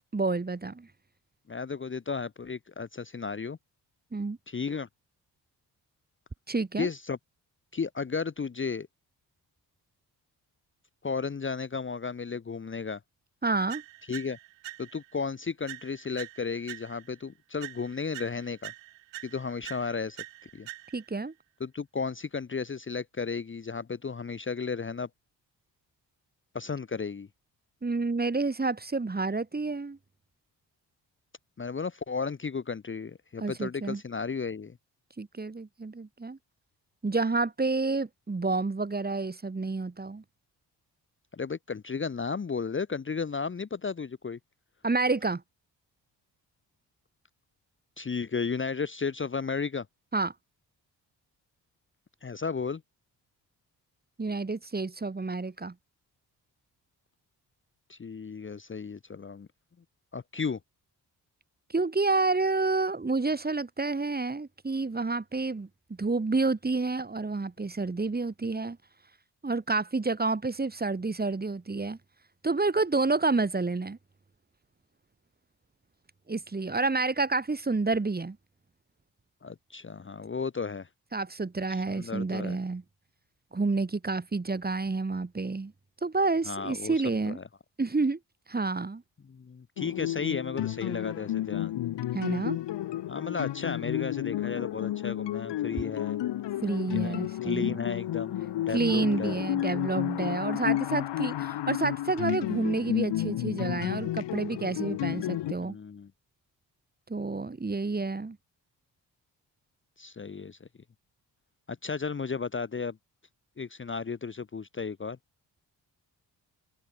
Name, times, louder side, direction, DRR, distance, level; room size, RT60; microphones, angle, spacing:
voice 1, 0.1-0.9 4.1-4.4 6.5-6.9 13.4-13.8 20.9-21.3 27.8-30.0 33.4-34.0 35.2-36.4 37.0-40.2 44.8-45.4 50.1-50.3 54.2-55.7 61.7-65.7 66.0-68.8 69.4-72.0 72.4-74.0 76.3-78.4 81.1-82.8 83.5-85.7 86.0-87.4 87.8-88.2 88.5-89.0 92.1-92.6 96.6-97.8 98.7-105.8 107.1-108.4, right 3 dB, 20° right, 1.4 m, -29 dB
voice 2, 1.5-3.6 4.5-4.9 6.8-7.2 7.7-8.9 11.0-13.0 14.1-14.4 14.8-18.7 19.2-20.2 20.5-20.7 21.6-25.1 26.5-27.3 31.6-34.8 41.3-44.4 48.0-49.9 52.2-52.8 57.9-59.5 60.1-60.6 79.4-80.9 81.7-82.6 86.4-86.9 87.3-87.4 89.3-91.7 93.1-96.2 96.9-99.4 105.6-106.1 110.0-110.7 111.7-113.0 113.6-115.2, left 5 dB, 25° left, 0.8 m, -34 dB
sound 1, 13.7-15.2 15.7-17.2 17.6-21.2, right 17 dB, 90° right, 2.1 m, -45 dB
sound 2, 89.8-105.5, left 13 dB, 70° left, 1.1 m, -32 dB
open air
supercardioid pair, 50°, 43 cm